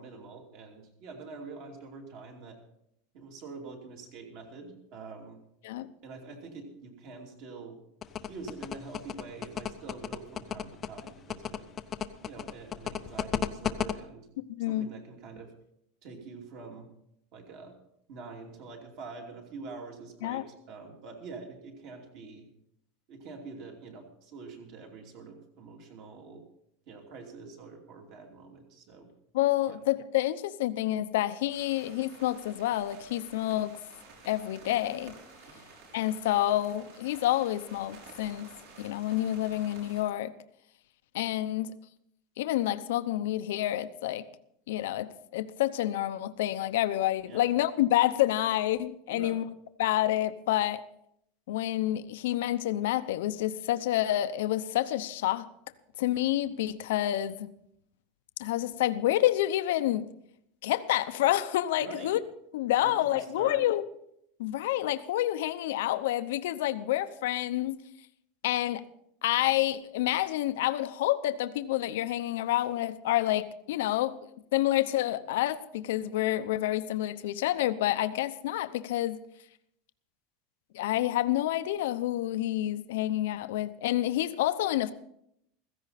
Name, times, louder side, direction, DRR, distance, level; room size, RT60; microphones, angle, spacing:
voice 1, 0.0-2.6 3.1-5.4 6.0-7.8 8.3-11.7 12.2-14.3 14.6-15.5 16.0-16.9 17.3-17.8 18.1-22.5 23.1-26.4 26.9-29.1 29.7-29.8 35.5-35.6 47.3-47.4 49.1-49.4 61.8-62.1 62.8-63.6, right 4 dB, 45° right, 1 dB, 2.8 m, -45 dB
sound 1, 8.0-13.9, left 9 dB, 20° left, 0.6 m, -33 dB
voice 2, 14.5-14.9 20.2-20.4 29.3-33.8 34.2-35.1 35.9-38.5 38.8-40.3 41.1-41.7 42.4-44.2 44.7-49.4 49.8-50.8 51.5-55.5 56.0-57.5 58.4-60.1 60.6-62.2 62.5-63.8 64.4-67.8 68.4-68.8 69.2-74.1 74.5-79.2 80.7-84.9, left 14 dB, 75° left, 11 dB, 0.8 m, -28 dB
sound 2, 31.5-40.0, right 3 dB, 65° right, 6.1 m, -52 dB
15.5 x 15.0 x 4.2 m, 0.74 s
supercardioid pair, 180°, 0 cm